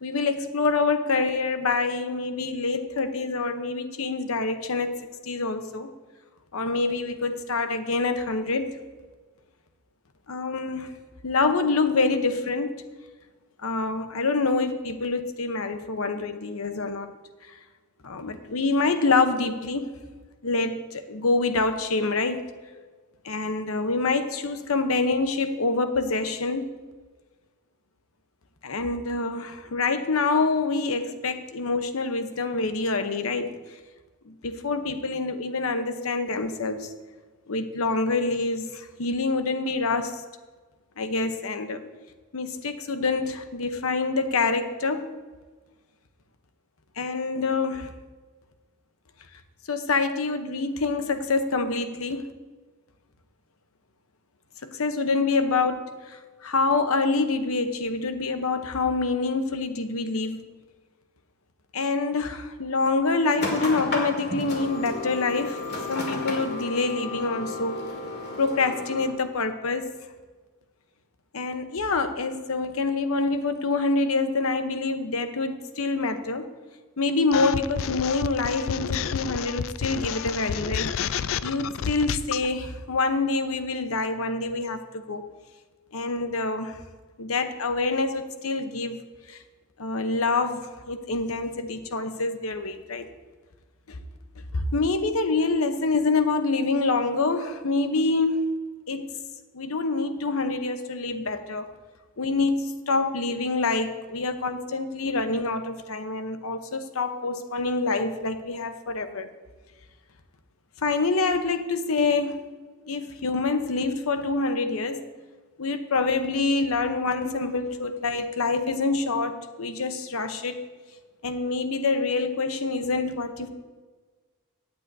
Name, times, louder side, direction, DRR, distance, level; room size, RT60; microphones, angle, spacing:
voice 1, 0.0-5.0 5.2-5.9 6.5-8.7 10.3-10.9 11.2-12.7 13.6-17.1 17.5-17.6 18.0-19.9 20.4-22.4 23.2-26.7 28.6-33.6 34.2-37.0 37.5-40.1 41.0-41.9 42.3-45.2 47.0-47.9 49.7-52.3 54.6-60.4 61.7-65.6 65.9-67.9 68.4-69.9 71.3-76.5 77.0-85.3 85.9-86.8 87.2-89.0 89.3-89.4 89.8-93.1 93.9-94.0 94.5-98.6 98.9-99.1 99.5-101.7 102.2-109.3 110.8-112.4 112.9-115.0 115.6-120.6 121.2-123.5, left 3 dB, 85° left, 9 dB, 0.9 m, -26 dB
sound 1, 63.4-69.1, left 2 dB, 50° left, 2.2 m, -33 dB
sound 2, 77.3-82.5, left 7 dB, 65° left, 0.4 m, -30 dB
16.5 x 9.2 x 2.7 m, 1.4 s
head